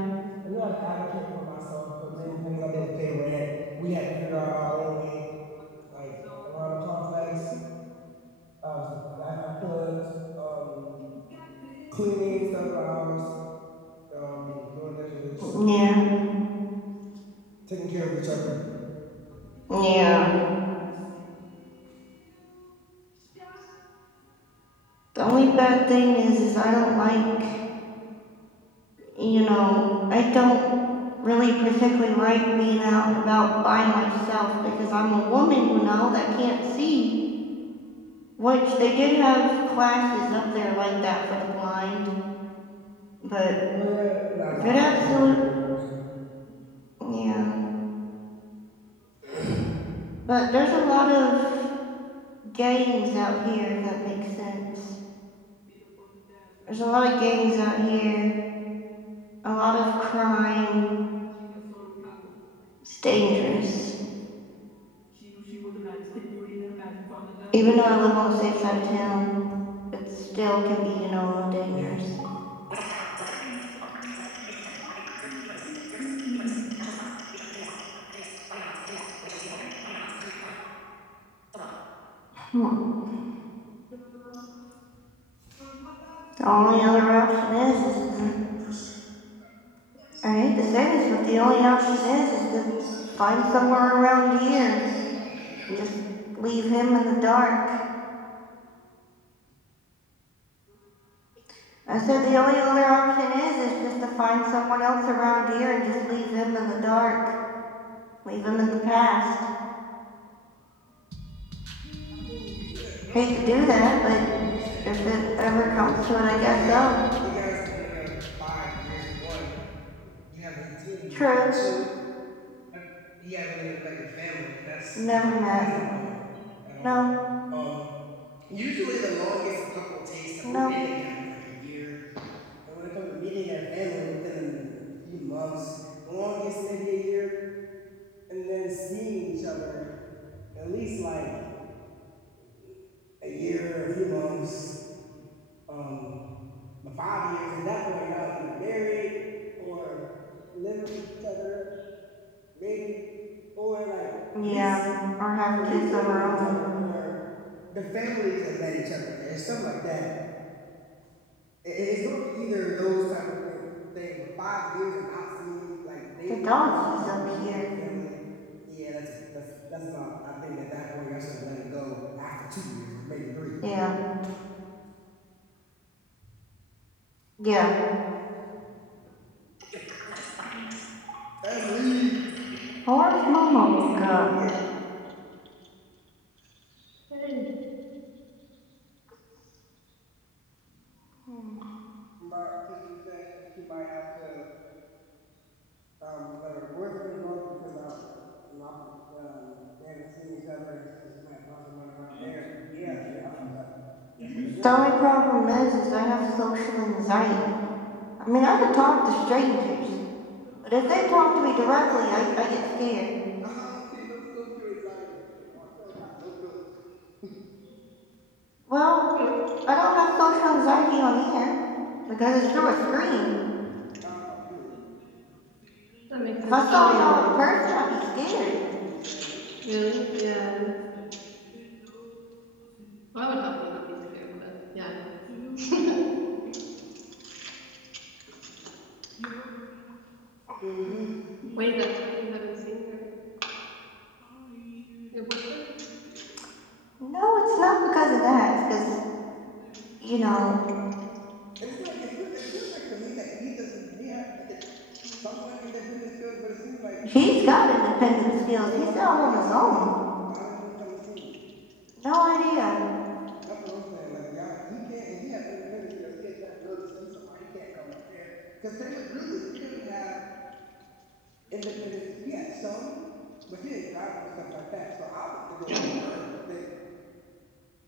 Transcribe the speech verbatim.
A lot of advocate for myself, but many things I didn't pay rent. We had to figure out our own way, like around the complex. Um, I, I put um, cleaning stuff around, um, doing that. Yeah. Taking care of each other. Yeah. The only bad thing is, is I don't like, you know, I don't really particularly like being out and about by myself because I'm a woman, you know, that can't see. Which they did have classes up there like that for the blind. But it absolutely, yeah. But there's a lot of gangs out here, if that makes sense. There's a lot of gangs out here, a lot of crime. It's dangerous. Even though I live on the safe side of town, it still can be, you know, a little dangerous. Hmm. The only other option is, is I hate to say this, but the only option is, is to find somewhere around here and just leave him in the dark. I said the only other option is, is just to find someone else around here and just leave him in the dark. Leave him in the past. Hate to do that, but if it ever comes to it, I guess so. True. Never met. No. Um, usually the longest a couple takes to no. Meet again, like a year. And when it comes to meeting that family within a few months, the longest maybe a year, and then seeing each other at least like a year, a few months, um, five years, at that point now either married or living with each other, maybe. Or like yeah, or have kids of our own. Or the families that met each other, and stuff like that. It, it's not either of those type of things. But five years of not seeing like they the dog is up here. Yeah, that's that's that's not. I think at that point I should let it go after two years, maybe three. Yeah. Yeah. Where's Momo go? She might have to um, let her boyfriend go because I'm not they haven't seen each other. She might find someone around there. Yeah. The only problem is, is I have social anxiety. I mean, I can talk to strangers. But if they talk to me directly, I, I get scared. Well, I don't have social anxiety on here because it's through a screen. If I saw you in person, I'd be scared. Really? Yeah. Well, I would probably not be scared, but yeah. Mm-hmm. Wait, that's what you haven't seen her? Your boyfriend? No, it's not because of that. It's because, you know. It's like, it feels like to me that he doesn't, he has somewhat independent skills, but it seems like. He's got independent skills. He's out on his own. No idea. That's what I'm saying. Like, God, he can't, if he has independent skills, he can't notice somebody can't come up there. Because they would really could have. Independent, he had some, but he didn't drive and stuff like that. So I was thinking,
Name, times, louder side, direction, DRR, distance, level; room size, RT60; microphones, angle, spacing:
voice 1, 0.4-3.5 3.8-5.2 5.9-6.2 6.4-7.5 8.6-10.1 10.4-10.9 11.9-13.3 14.1-15.5 17.7-18.6 23.6-23.7 43.7-46.0 49.2-49.7 71.6-72.4 72.7-80.7 81.5-81.7 85.4-85.7 87.7-87.8 88.0-89.0 89.4-89.5 90.0-90.3 90.6-90.7 91.5-96.0 112.2-113.5 114.4-115.9 116.5-116.9 117.2-119.7 120.0-121.9 122.7-122.9 123.2-127.1 127.5-127.9 128.5-137.4 138.3-140.0 140.5-141.4 142.4-142.7 143.2-144.7 145.7-146.2 146.8-149.2 149.6-150.1 150.5-151.9 152.5-153.0 153.6-154.8 155.6-157.2 157.7-160.1 161.6-168.2 168.6-173.6 174.2-174.3 179.7-182.8 183.5-184.6 192.2-194.5 196.0-198.2 198.5-203.7 204.2-205.1 210.8-213.0 213.4-216.8 217.2-217.3 217.6-217.8 222.4-223.3 223.6-223.7 224.0-224.7 228.1-229.7 240.6-241.2 251.6-254.6 255.1-257.5 258.6-259.9 260.3-261.4 263.4-268.3 268.6-270.2 271.5-273.1 273.5-276.2 276.5-276.6, equal, 25° right, -5 dB, 2.0 m, -34 dB
voice 2, 11.3-11.9 15.4-16.3 19.7-20.4 22.5-22.7 23.3-23.6 25.1-27.6 29.0-29.8 30.1-30.6 31.2-37.1 38.4-42.0 43.2-43.6 44.6-45.4 47.0-47.6 50.3-51.7 52.5-54.9 56.7-58.3 59.4-60.9 61.7-62.3 62.8-63.9 65.2-69.3 69.9-72.0 73.5-73.6 75.7-76.6 82.3-83.1 84.2-84.4 85.6-88.3 90.2-92.7 93.2-94.8 95.7-95.9 96.3-97.8 101.9-107.3 108.2-109.3 111.8-112.2 113.1-114.3 114.9-117.0 121.1-121.5 125.0-125.6 126.8-127.1 130.4-130.7 154.3-154.8 155.2-156.6 166.3-167.7 173.6-173.9 177.4-177.7 182.9-184.3 191.3-191.6 202.2-203.0 203.4-203.5 204.2-207.7 208.2-210.0 210.6-213.1 218.7-219.0 219.7-221.5 222.1-223.3 224.7-224.8 226.5-228.6 230.9-231.0 231.5-231.7 231.9-232.2 232.8-232.9 234.8-234.9 235.3-235.7 236.5-236.6 239.2-239.6 240.9-241.0 241.5-241.6 244.3-245.1 247.0-248.9 249.8-250.6 252.4-252.5 255.0-255.2 257.1-259.9 262.0-262.8, left 1 dB, 5° left, -7 dB, 3.4 m, -22 dB
sound 1, 111.1-119.7, right 1 dB, 85° right, 1.9 m, -39 dB
voice 3, 187.1-187.5 219.1-219.3 226.1-227.9 228.3-228.4 229.0-230.7 233.1-233.8 234.1-235.0 235.6-236.0 237.2-237.5 238.4-238.5 241.6-243.1 245.1-245.6 246.1-246.3 255.0-255.2 275.7-275.9, equal, 60° right, -1 dB, 2.5 m, -29 dB
18.0 x 10.5 x 6.8 m, 2.3 s
head